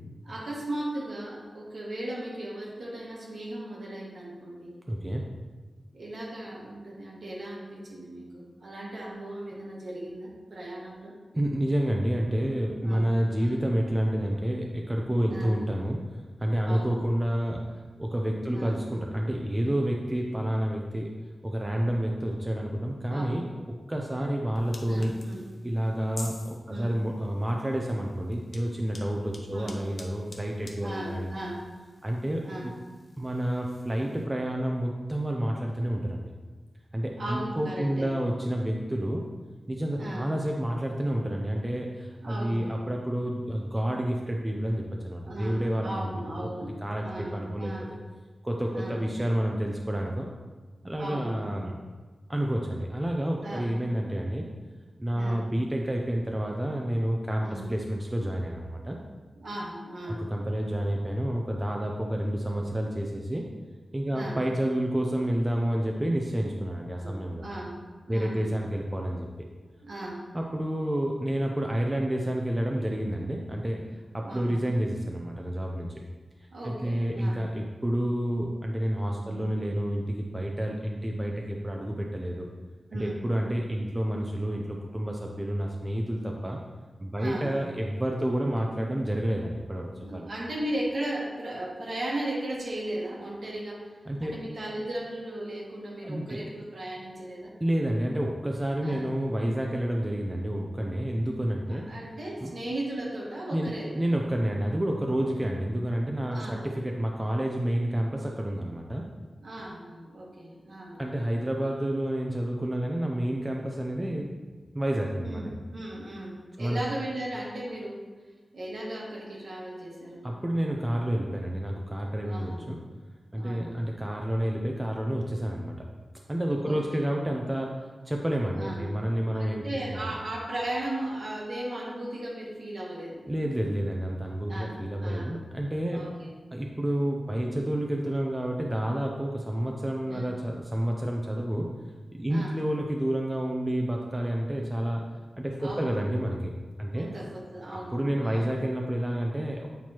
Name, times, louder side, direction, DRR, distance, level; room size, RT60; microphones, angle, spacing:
voice 1, 0.2-4.8 5.9-11.1 12.8-13.6 15.3-15.6 16.6-17.0 18.5-18.8 23.1-23.4 24.9-25.5 26.7-26.9 29.5-29.8 30.8-31.7 32.4-32.8 37.2-38.1 39.9-40.3 42.2-42.8 45.3-47.9 48.7-49.0 50.9-51.4 53.4-53.8 55.1-55.5 57.4-57.7 59.3-60.3 64.1-64.4 67.0-67.8 68.1-68.6 69.8-70.3 74.2-74.6 76.5-77.5 79.2-79.4 82.9-83.2 87.2-87.5 90.0-93.9 94.2-97.5 98.8-99.1 101.7-104.0 106.3-106.8 109.4-111.0 115.2-118.0 118.5-120.3 122.2-122.8 123.3-123.9 126.6-127.0 128.3-128.9 129.2-133.3 134.5-135.4 135.9-136.3 140.1-140.4 142.3-142.6 145.6-146.1 146.9-148.6, right 1 dB, 60° right, -4 dB, 1.6 m, -37 dB
voice 2, 4.9-5.3 11.3-16.0 16.4-21.1 21.4-25.1 25.6-31.3 32.0-32.7 33.2-36.3 36.9-39.2 39.7-46.1 46.8-47.7 48.4-50.3 50.8-51.8 52.3-54.5 55.0-59.0 60.1-63.5 63.9-67.4 68.1-69.3 70.3-73.8 74.1-75.9 76.6-82.5 82.9-86.6 87.0-90.3 94.1-94.3 96.0-96.4 97.6-101.9 102.4-102.5 103.5-109.1 111.0-114.3 114.7-115.5 116.6-116.8 120.2-122.8 123.3-125.9 126.3-129.6 129.9-130.1 133.3-136.1 136.5-141.7 142.1-145.0 145.4-146.5 146.8-147.1 147.7-149.7, right 1 dB, 15° right, 0 dB, 0.5 m, -29 dB
Hair Stretcher, 24.5-34.2, left 2 dB, 45° left, 0.7 m, -50 dB
9.0 x 4.5 x 2.9 m, 1.3 s
wide cardioid pair, 135°, 0 cm